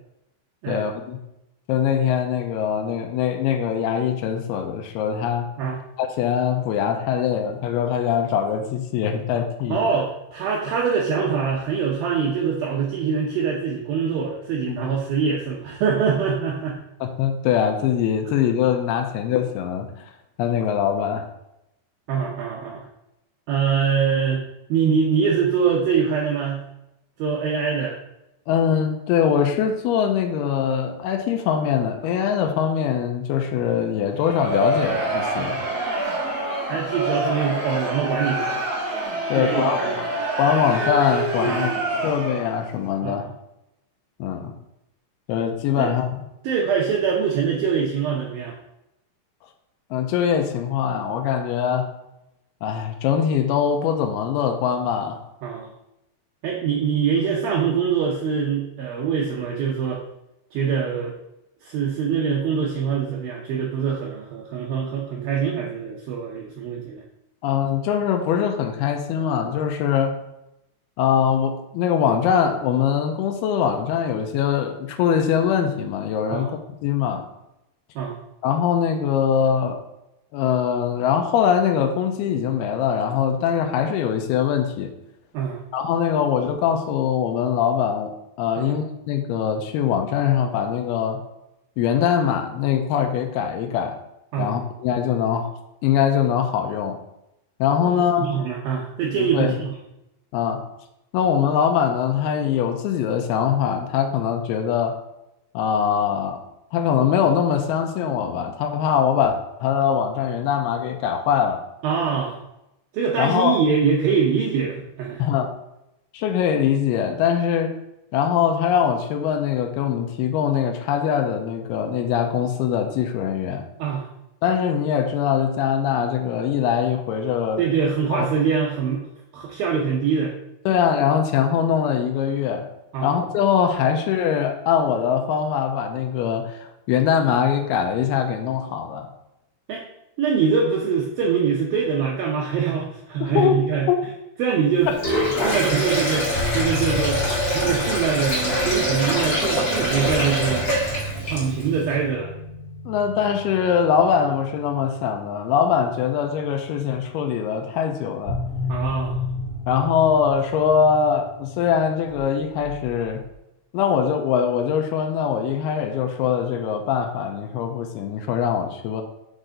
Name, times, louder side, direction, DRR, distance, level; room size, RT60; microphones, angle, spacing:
voice 1, 0.7-1.2 1.7-5.5 6.0-9.8 14.7-14.8 17.0-20.1 20.4-21.3 28.5-35.6 39.3-39.9 40.4-43.3 44.2-44.5 45.3-46.1 49.9-51.9 52.6-55.2 67.4-70.2 71.0-77.2 78.4-79.8 80.3-84.9 85.7-88.1 88.4-91.2 91.8-94.0 94.4-95.5 95.8-97.0 97.6-98.2 99.2-99.6 100.3-100.6 101.1-105.0 105.5-106.4 106.7-111.6 113.2-113.6 115.2-115.5 116.1-117.8 118.1-123.7 124.4-127.6 128.1-128.3 130.7-132.7 133.0-139.1 143.2-144.0 144.8-145.0 152.9-158.4 159.7-163.2 163.7-169.0, left 8 dB, 85° left, 5 dB, 2.2 m, -22 dB
voice 2, 9.7-16.8 22.1-22.9 23.5-24.4 24.7-26.6 27.2-28.0 35.4-35.6 36.7-38.5 39.4-40.0 41.4-42.1 43.0-43.3 45.8-45.9 46.4-48.6 55.4-55.7 56.4-60.0 60.5-61.1 61.6-67.0 76.3-76.5 78.0-78.2 85.3-85.6 88.6-88.8 94.3-94.6 97.8-99.7 111.8-112.4 112.9-115.2 123.8-124.1 127.6-129.1 129.3-130.3 132.9-133.2 139.7-139.8 140.2-143.9 144.4-144.9 145.4-147.2 147.5-150.7 151.2-152.3 158.7-159.2, right 6 dB, 85° right, -1 dB, 2.0 m, -23 dB
Crowd, 34.1-42.6, right 2 dB, 65° right, 1.6 m, -26 dB
Sink (filling or washing), 144.9-151.7, equal, 40° left, 1.2 m, -24 dB
sound 1, 146.1-156.3 158.3-163.3, left 2 dB, 60° left, 2.3 m, -33 dB
8.1 x 4.4 x 3.8 m, 0.86 s
omnidirectional pair, 5.3 m